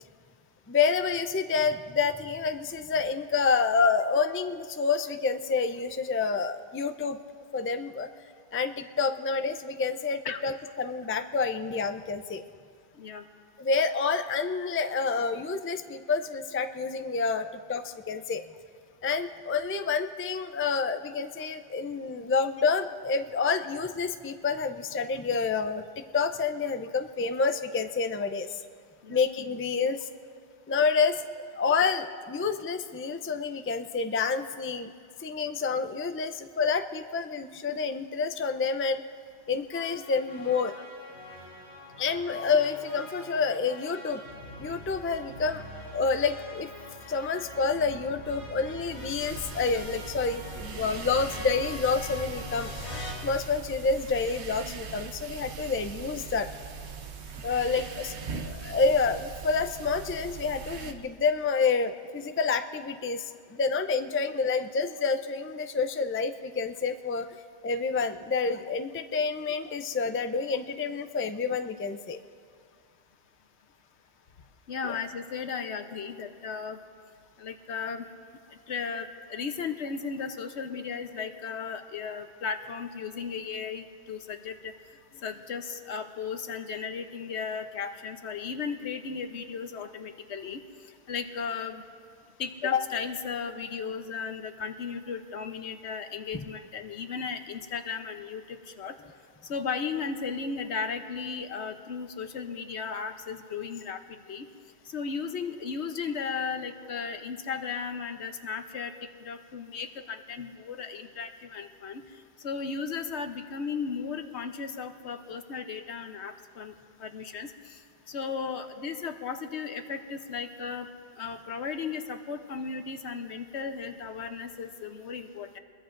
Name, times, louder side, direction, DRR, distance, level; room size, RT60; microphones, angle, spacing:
voice 1, 0.7-7.2 7.5-8.1 8.5-12.4 13.6-18.4 19.0-28.6 29.1-30.1 30.7-34.9 35.2-39.0 39.5-40.7 42.0-44.2 44.6-45.6 45.9-46.7 47.1-52.7 53.2-56.5 57.4-67.3 67.6-72.2 74.8-75.0, left 5 dB, 20° left, 8 dB, 0.3 m, -28 dB
sound 1, 39.7-53.1, left 2 dB, 45° left, 6.2 m, -43 dB
sound 2, 48.9-60.9, right 5 dB, 85° right, 1.2 m, -40 dB
voice 2, 74.7-76.8 77.4-78.1 78.7-84.7 85.2-90.6 91.1-91.8 92.4-99.0 99.5-104.0 104.3-104.4 104.9-108.9 109.2-112.0 112.4-116.7 117.0-117.8 118.1-120.9 121.2-125.6, left 6 dB, 85° left, 8 dB, 1.2 m, -35 dB
25.5 x 21.5 x 2.6 m, 2.2 s
omnidirectional pair, 1.1 m